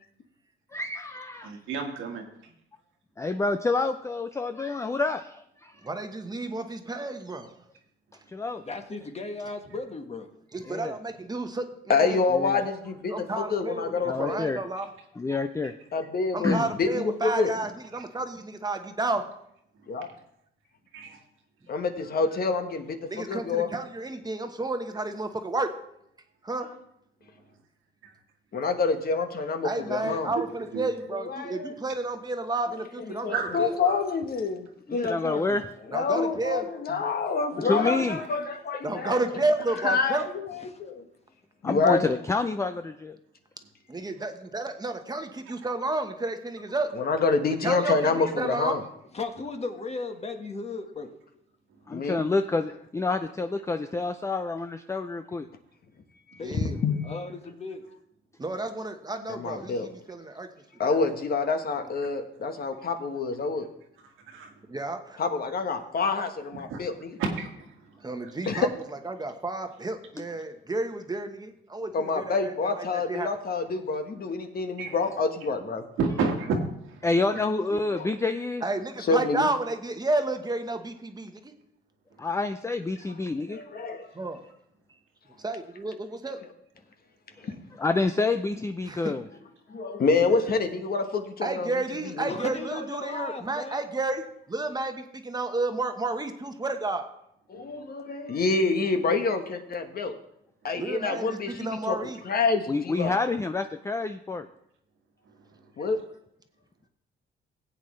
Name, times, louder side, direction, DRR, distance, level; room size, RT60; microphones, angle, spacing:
voice 1, 0.7-1.5 3.2-5.7 8.3-8.6 10.6-11.0 12.3-12.6 14.1-14.6 15.2-15.7 16.4-16.6 35.0-35.6 37.6-38.2 41.6-43.2 51.9-55.5 70.2-70.3 77.0-78.6 82.2-83.6 87.8-89.3 102.7-104.5, left 3 dB, 15° left, 8 dB, 0.4 m, -28 dB
voice 2, 1.4-2.2 15.6-15.7 17.9-18.0 20.9-21.2 28.0-28.1 30.0-30.4 30.7-30.9 33.3-34.0 62.0-62.1 64.0-64.5 66.7-66.8 67.2-68.3 74.8-74.9 76.0-77.1 87.4-87.5 105.3-105.6, right 4 dB, 85° right, 2 dB, 1.7 m, -32 dB
voice 3, 5.8-7.5 10.5-12.2 13.1-14.9 16.3-19.2 23.1-25.7 26.4-26.7 29.6-34.0 35.9-36.7 38.8-40.2 43.9-46.9 47.6-47.9 48.4-48.8 56.4-56.7 58.4-60.5 64.7-65.2 68.0-72.3 72.8-73.3 77.3-77.8 78.6-81.5 84.1-84.4 85.4-86.4 88.9-89.1 91.4-97.1 100.8-102.2, right 2 dB, 20° right, 6 dB, 1.1 m, -31 dB
voice 4, 8.6-10.3 30.0-30.2 40.1-40.3 40.7-40.8 49.1-51.1 56.4-57.8 61.7-62.2 77.6-77.7 92.3-93.9, left 3 dB, 30° left, 4 dB, 1.4 m, -36 dB
voice 5, 11.9-14.4 15.9-17.5 19.9-20.1 21.7-23.7 26.6-26.7 28.5-30.3 31.1-31.8 32.7-35.6 35.9-39.2 39.7-41.0 41.6-42.1 46.9-48.8 51.9-52.2 56.8-57.0 59.3-59.9 60.8-63.7 65.2-67.2 68.5-68.7 71.9-75.8 77.9-78.1 79.0-79.5 83.5-84.1 87.4-87.5 89.7-91.7 92.0-92.4 97.5-100.1 100.6-102.0 102.2-103.1 105.8-106.0, left 4 dB, 50° left, 6 dB, 1.3 m, -27 dB
16.0 x 8.4 x 3.2 m, 0.77 s
cardioid pair, 90°, 20 cm